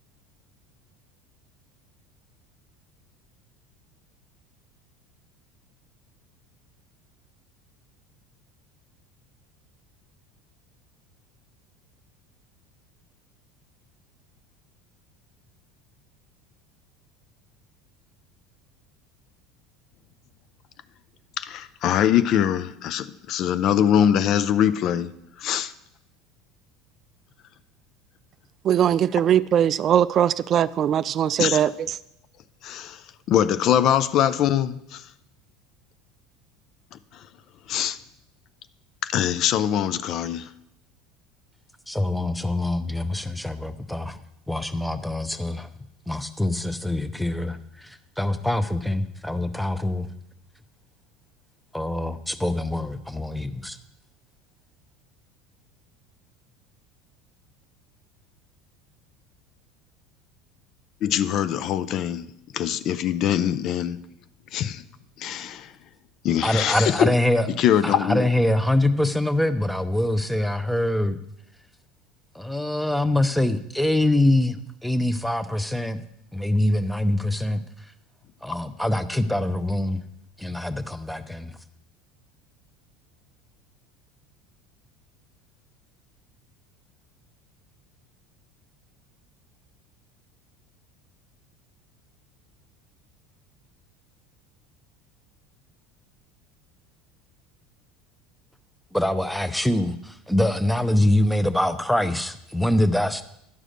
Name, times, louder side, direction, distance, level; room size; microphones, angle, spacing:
voice 1, 21.4-25.1 25.4-25.7 31.4-31.7 32.6-35.1 36.9-37.3 37.7-38.0 39.0-40.5 61.0-64.1 64.5-64.8 65.2-65.7 66.2-67.1 67.6-68.3, left 10 dB, 55° left, 0.5 m, -23 dB
voice 2, 28.6-31.7, right 10 dB, 45° right, 0.3 m, -20 dB
voice 3, 41.9-44.2 44.5-45.7 46.1-50.1 51.7-53.8 66.4-67.5 67.8-71.2 72.3-76.0 76.3-77.9 78.4-80.0 80.4-81.6 98.9-103.2, left 1 dB, 5° left, 0.8 m, -24 dB
11.0 x 4.9 x 6.5 m
hypercardioid pair, 80°, 0 cm